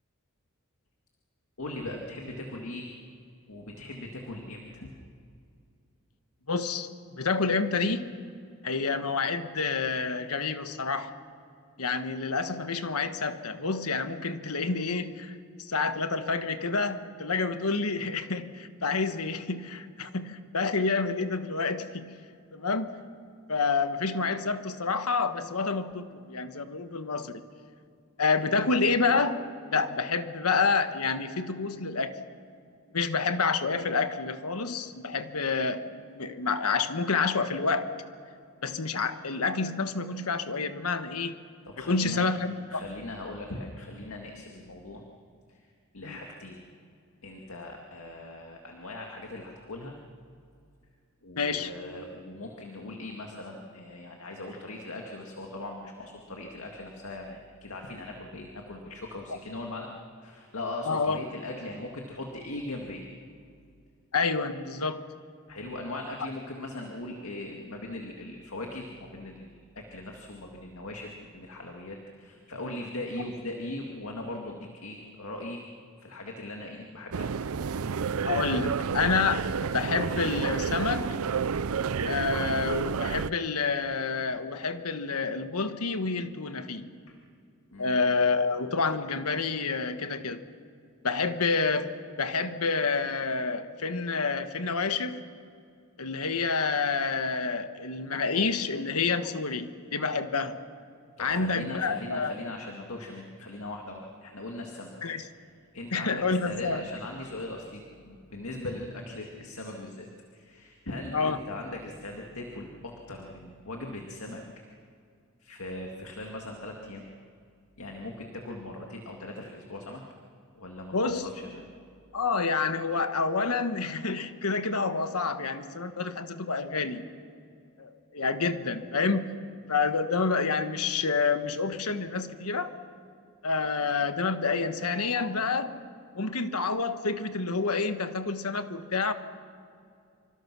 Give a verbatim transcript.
قول لي بقى بتحب تاكل ايه وبتحب تاكل امتى؟ بص، بتاكل امتى دي؟ هي مواعيد آه، غريبة الصراحة. يعني للأسف مفيش مواعيد ثابتة. بص يعني ممكن تلاقيني إيه الساعة ثلاثة الفجر كده التلاجة بتقول لي أنت عايز إيه؟ داخل يعمل إيه ده دلوقتي؟ تمام؟ فمفيش مواعيد ثابتة الصراحة، بس وقت ما بتطلب يعني زي ما بنقول بالمصري. آه بتاكل إيه بقى؟ لا بحب بقى يعني في طقوس للأكل. مش بحب عشوائية في الأكل خالص. بحب آه، م- مع- عش... ممكن عشوائي في الوقت، بس مش ع... الاكل ذات نفسه ما يكونش فيه عشوائيه. بمعنى ايه؟ طب ما يكونش خلينا السمك ني. خلينا هقول لك حاجة، خلينا نقسم الموضوع لحاجتين. انت آه انواع الحاجات اللي هتاكلها و... ماشي. وممكن نقول ايه مثلا، آه يعني عايز اقول طريقة الاكل، بس هو طبعا مش مقصود طريقة الاكل نفسها، يعني اكيد عارفين هناكل بايه، ناكل بالشوكة والسكينة والمعلقة. لا اه اقصد اه. طريقة الاكل، يعني ممكن تحط ايه جنب ايه. ايوه بالظبط. حلو، انواع الاكل ممكن مثلا نقول إيه ما بين ال- الفواكه وما بين الاكل نفسه وما بين النواشف وما بين الحلويات. فقول لي في ده ايه وفي ده ايه، وانا برضو اديك ايه رايي في الحاجات اللي انا ايه بحبها. هقول لك انا بحب السمك. آه وبحب ال آه، وبحب ال- البلطي والتونه فيه. مم. آه وطبعا الجمبري آه، كده كده. بحب بحب آه، في الن- في النواشف اللي هي المراقيش اللي هي السوري دي بحبها. طب عندك خلينا بقى. خلينا خلينا عشان ما توهش منك، خلينا واحده واحده. احنا قلنا السمك، انت عندك قلنا استعداد؟ السمك. عشان عندي سؤال اصلي بالنسبه للاكل السمك بالذات. هل اه انت عندك استعداد تاكل اكتر من وجبه سمك في في خلال مثلا ثلاث ايام؟ يعني ممكن تاكل مرتين او ثلاثة في الاسبوع سمك، ولا ما بص. بتوصلش لده؟ اه يعني هو اولا كده كده هو صعب. يعني السمك دلوقتي في حد ذاته بقى غالي يعني جدا، فاهم؟ فده ده بقى يعني مش مش اوبشن لناس كتيره. آه ده مبدئيا. ثانيا بقى ممكن تعوض فكره اللي هو ايه انت هتاكل سمك وبتاع.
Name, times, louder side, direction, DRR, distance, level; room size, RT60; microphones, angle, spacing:
voice 1, 1.6-2.9 3.5-4.9 41.7-42.2 42.7-45.0 45.5-45.7 45.9-46.6 47.2-49.9 51.2-59.9 60.2-63.1 65.5-75.6 76.0-77.5 87.1-87.2 87.7-88.0 101.2-104.9 105.7-110.1 110.3-114.4 115.4-117.0 117.8-120.0 120.6-121.6, left 2 dB, 70° left, 1 dB, 2.1 m, -40 dB
voice 2, 6.5-8.1 8.6-11.1 11.8-15.3 15.7-22.1 22.5-22.9 23.5-27.3 28.2-29.4 29.7-32.1 32.9-37.9 38.6-41.4 41.8-42.8 46.0-46.2 51.4-51.7 60.8-61.2 64.1-65.0 78.2-81.2 82.0-86.9 87.8-90.4 91.0-91.9 92.2-95.2 96.0-100.6 101.2-102.3 105.0-105.2 105.9-106.8 111.1-111.4 120.9-121.3 122.1-127.0 127.8-129.3 129.7-132.7 133.4-135.8 136.2-139.1, left 4 dB, 90° left, 9 dB, 1.4 m, -28 dB
sound 1, 77.1-83.3, right 6 dB, 75° right, 0.6 m, -30 dB
26.5 x 25.0 x 6.2 m, 2.4 s
head